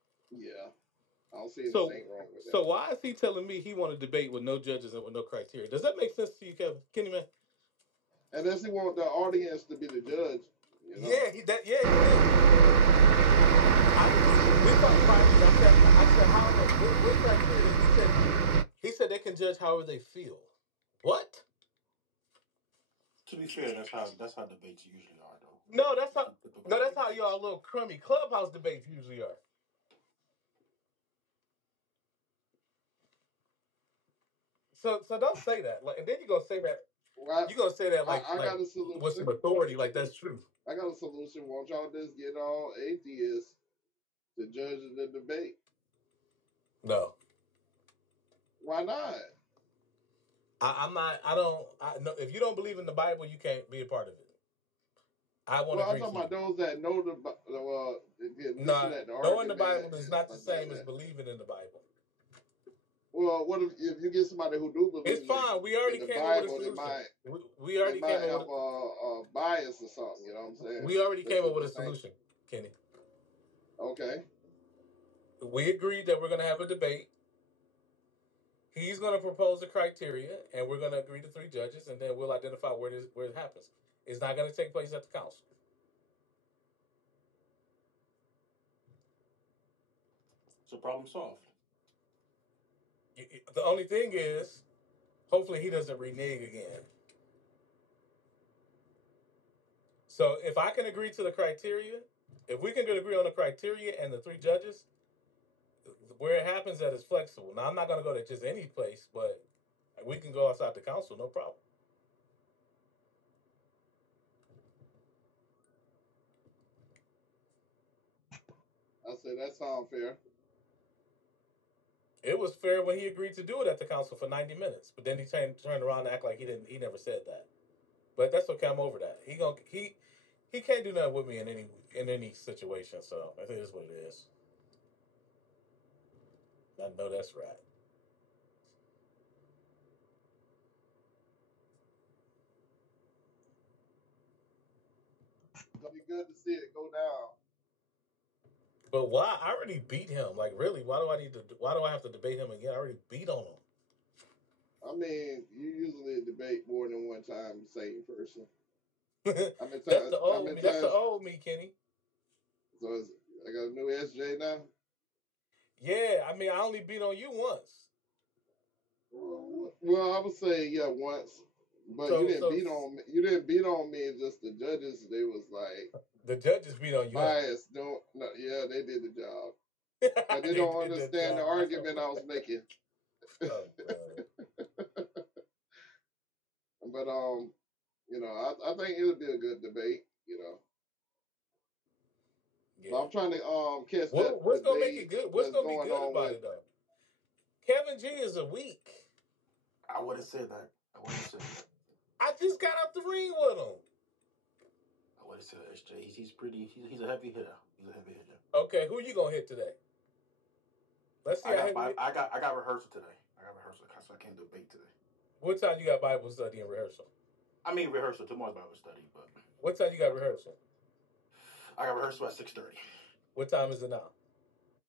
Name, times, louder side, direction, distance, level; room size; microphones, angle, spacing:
voice 1, 0.3-0.7 1.3-2.6 8.3-10.4 10.8-11.2 35.3-35.4 37.2-37.5 38.1-39.4 40.7-43.5 44.4-45.5 48.6-49.3 55.7-59.9 60.3-60.8 63.1-65.4 65.9-67.1 67.8-70.9 71.2-71.3 71.6-71.9 73.8-74.2 119.0-120.2 145.5-147.3 154.8-158.4 159.6-160.9 162.8-164.7 169.1-171.4 171.9-175.9 177.1-179.5 180.3-182.6 183.4-183.6 185.0-185.1 185.7-185.9 186.8-187.5 188.1-190.0 190.3-190.6 192.9-194.3 194.7-195.0 195.4-196.3 201.0-201.6, equal, ahead, 0.3 m, -35 dB
voice 2, 1.7-7.2 8.9-9.0 10.1-10.2 11.0-12.3 13.9-18.1 18.8-20.4 21.0-21.4 23.5-23.8 25.7-26.3 26.6-29.3 34.8-36.8 37.6-38.5 39.0-40.4 46.8-47.1 50.6-54.2 55.5-56.2 58.6-61.7 65.0-67.0 67.2-68.5 70.8-72.1 72.5-72.7 75.4-77.0 78.8-83.5 84.1-85.3 93.2-94.6 95.3-96.8 100.1-102.0 102.5-104.8 105.9-106.0 106.2-109.4 110.0-111.5 122.2-127.4 128.2-129.9 130.5-134.2 136.8-137.6 148.9-153.6 159.2-159.5 159.9-161.7 165.8-167.6 172.1-172.6 176.2-177.3 180.0-181.8 183.5-184.2 192.8-193.1 194.1-196.6 197.7-199.0 202.2-203.8 208.5-209.7 211.3-211.9 215.4-216.9 219.6-220.4 223.4-224.1, left 3 dB, 70° left, 0.8 m, -32 dB
sound 1, 11.8-18.6, right 6 dB, 85° right, 0.5 m, -21 dB
voice 3, 23.3-25.6 90.7-91.4 199.9-200.7 200.9-201.6 205.2-208.4 211.4-214.9 217.6-219.2 221.3-223.1, equal, 35° left, 0.7 m, -40 dB
2.5 x 2.4 x 2.3 m
figure-of-eight pair, 175°, 43 cm